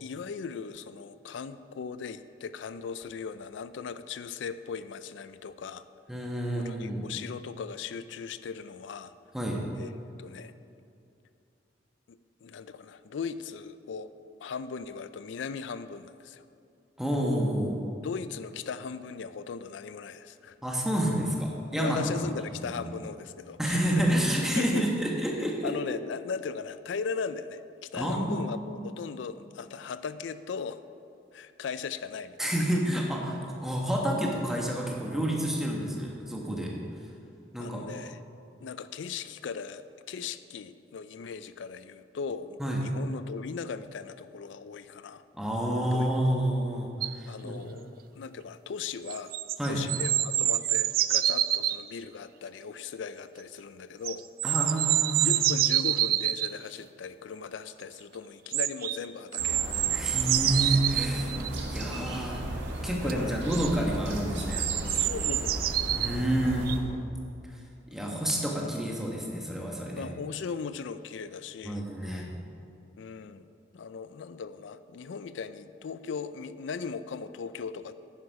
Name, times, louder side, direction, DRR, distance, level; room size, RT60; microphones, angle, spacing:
voice 1, 0.0-5.9 6.5-9.1 9.8-9.9 10.2-10.5 12.1-14.1 14.4-16.4 18.0-20.6 21.7-24.1 24.5-24.8 25.6-30.8 31.3-32.5 33.4-33.5 37.6-38.2 38.6-45.2 45.9-46.1 47.3-49.3 49.7-54.2 55.2-59.9 63.0-63.4 64.9-65.9 68.0-68.2 68.5-68.7 70.0-72.3 73.0-73.5 73.7-77.9, left 5 dB, 85° left, 13 dB, 0.4 m, -38 dB
voice 2, 6.1-7.0 9.3-9.6 17.0-17.7 20.6-22.0 22.6-22.8 23.6-25.7 27.9-28.9 32.4-36.7 37.5-37.8 42.6-42.8 45.3-47.6 49.6-49.8 54.4-55.4 59.9-61.3 61.7-62.4 62.8-64.7 65.9-66.7 67.5-67.6 67.9-70.0 71.6-72.3, right 1 dB, ahead, -2 dB, 1.3 m, -29 dB
sound 1, 47.0-47.1 49.1-51.8 54.0-56.5 58.5-59.0 59.3-61.5 63.1-63.2 63.5-63.7 64.5-66.1 66.7-66.8, right 13 dB, 50° right, 0.3 m, -27 dB
sound 2, 59.4-66.8, right 1 dB, 85° right, 1.6 m, -35 dB
10.5 x 9.8 x 4.7 m, 2.5 s
head